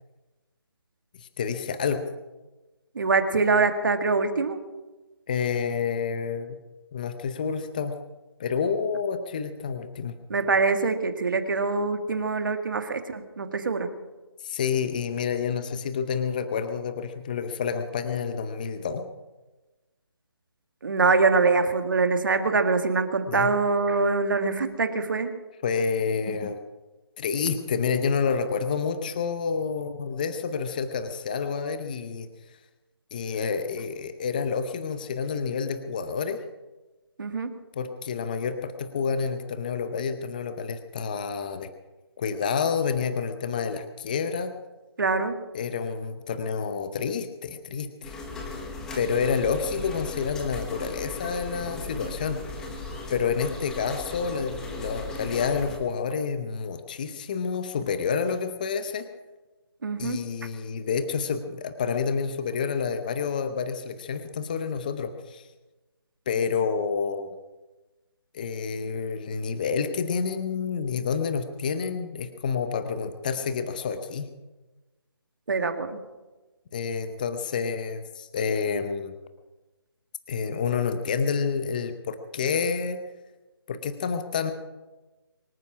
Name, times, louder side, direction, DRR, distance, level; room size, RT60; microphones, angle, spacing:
voice 1, 1.2-2.1 5.3-6.6 6.9-8.0 8.4-10.2 14.4-19.0 23.3-23.5 25.6-26.6 27.2-32.3 33.1-36.4 37.7-41.7 42.2-44.5 45.5-48.2 49.0-52.4 53.1-59.1 60.0-65.5 66.3-67.4 68.3-74.3 76.7-79.2 80.3-83.0 83.7-84.5, left 6 dB, 20° left, 9 dB, 0.7 m, -29 dB
voice 2, 3.0-4.6 10.3-14.0 20.8-25.3 37.2-37.5 45.0-45.4 59.8-60.2 75.5-76.0, right 4 dB, 55° right, 7 dB, 1.9 m, -24 dB
sound 1, 48.0-55.8, left 2 dB, 5° left, 1.0 m, -37 dB
24.5 x 9.4 x 6.2 m, 1.1 s
hypercardioid pair, 170°, 13 cm